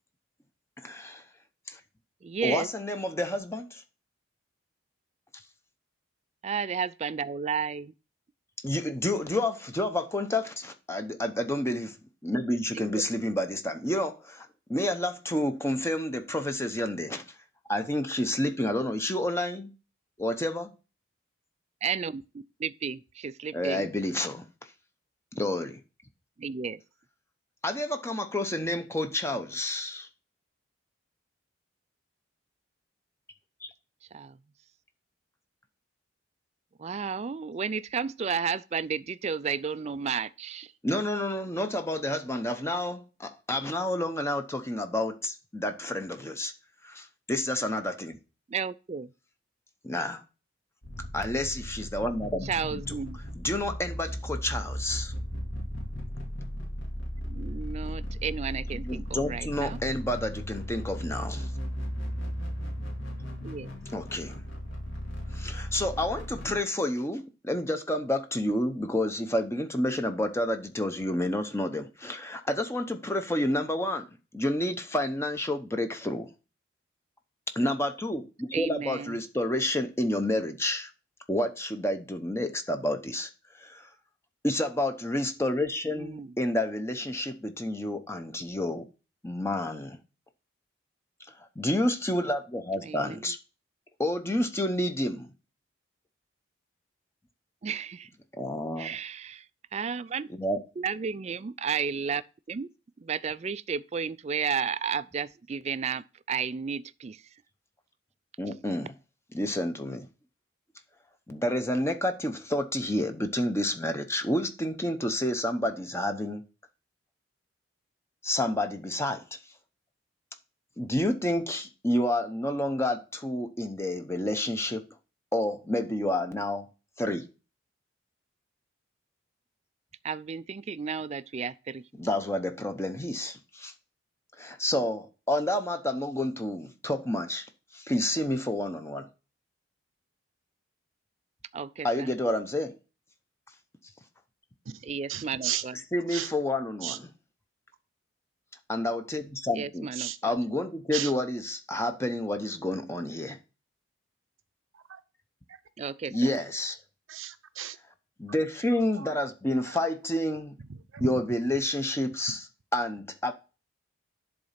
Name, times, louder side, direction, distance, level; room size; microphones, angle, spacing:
voice 1, 0.8-1.2 1.7-1.8 2.4-3.8 8.6-12.0 12.2-17.3 17.7-19.7 20.2-20.7 23.5-24.5 25.3-25.8 27.6-30.1 33.6-33.7 40.8-46.5 46.8-48.2 49.8-50.2 51.1-52.8 53.4-55.1 58.8-61.5 63.9-64.4 65.3-74.1 74.3-76.3 77.5-80.9 81.3-83.3 83.6-83.9 84.4-88.9 89.2-90.0 91.6-93.4 94.0-95.3 98.4-99.0 100.4-100.6 108.4-108.9 109.3-110.1 111.3-116.4 118.2-119.4 120.8-124.8 125.3-126.7 127.0-127.2 132.0-133.7 134.4-137.5 137.7-139.1 141.8-142.7 145.9-147.1 148.7-149.9 150.2-153.4 156.1-156.8 158.2-160.6 161.0-163.3, left 1 dB, 15° left, 0.8 m, -29 dB
voice 2, 2.2-2.7 6.4-7.9 12.7-13.0 21.8-22.2 22.6-23.9 26.4-26.8 34.1-34.4 36.8-40.7 48.5-49.1 52.4-53.2 57.3-59.8 63.4-63.7 78.5-79.2 85.9-86.3 92.8-93.2 97.6-98.1 98.8-99.5 99.7-100.3 100.8-102.2 102.5-102.7 103.0-107.3 130.0-131.8 141.5-142.1 144.8-145.8 149.5-150.3 155.8-156.3, right 6 dB, 35° right, 0.3 m, -33 dB
sound 1, 50.8-66.6, equal, 65° left, 2.3 m, -36 dB
voice 3, 145.1-145.6 146.1-146.3 146.8-147.0 150.0-150.2 150.9-151.1 154.7-155.0 157.1-157.8 159.0-159.1 159.7-159.8 160.7-161.1, right 11 dB, 80° right, 0.7 m, -34 dB
10.5 x 4.0 x 5.7 m
head